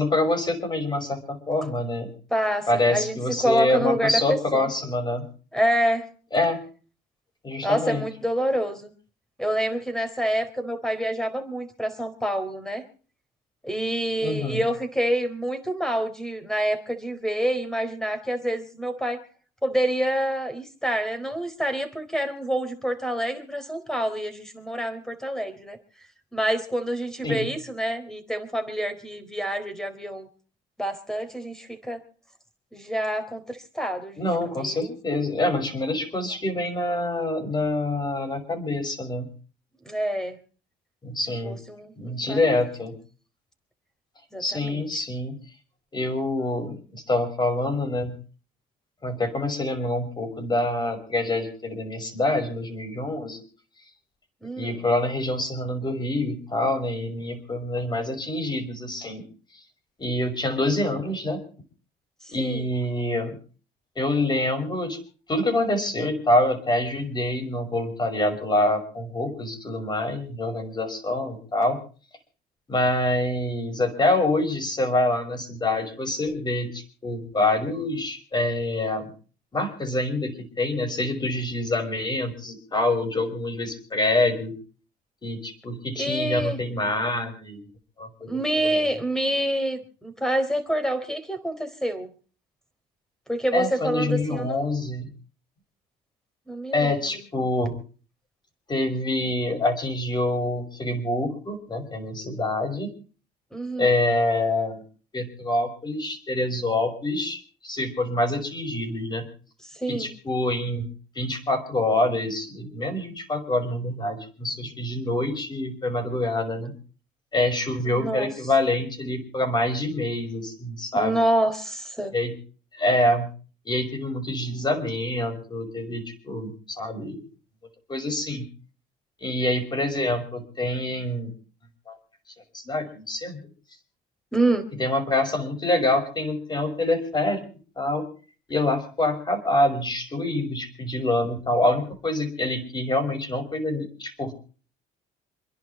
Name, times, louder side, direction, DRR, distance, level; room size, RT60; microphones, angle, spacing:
voice 1, 0.0-2.1 2.7-5.3 6.3-6.6 7.4-8.0 14.2-14.6 27.2-27.5 34.2-39.3 41.0-41.6 42.0-42.9 44.4-45.4 45.9-48.2 49.0-53.4 54.6-59.2 60.0-61.4 62.3-63.4 64.0-65.0 65.3-71.8 72.7-79.1 79.5-84.6 85.2-87.6 88.0-88.7 93.5-95.1 96.7-97.7 98.7-102.9 103.8-104.8 105.1-109.2 109.9-110.9 111.2-116.7 117.3-121.1 122.1-122.3 122.7-123.3 123.7-127.2 127.9-128.5 129.2-131.3 131.9-132.0 132.5-133.4 134.8-137.4 137.8-138.0 138.5-144.3, left 2 dB, 25° left, 7 dB, 5.9 m, -26 dB
voice 2, 2.3-4.7 5.5-6.1 7.6-8.9 9.4-12.8 13.6-19.2 19.6-25.8 26.3-30.3 30.8-32.0 32.7-34.9 39.8-40.4 41.4-42.5 44.3-44.8 54.4-54.8 62.2-62.7 86.0-86.6 88.3-92.1 93.3-94.7 96.5-97.0 103.5-103.9 109.6-110.1 117.8-118.3 120.9-122.1 134.3-134.7, right 1 dB, 5° left, 8 dB, 4.0 m, -27 dB
28.0 x 11.0 x 4.4 m, 0.39 s
cardioid pair, 110°, 17 cm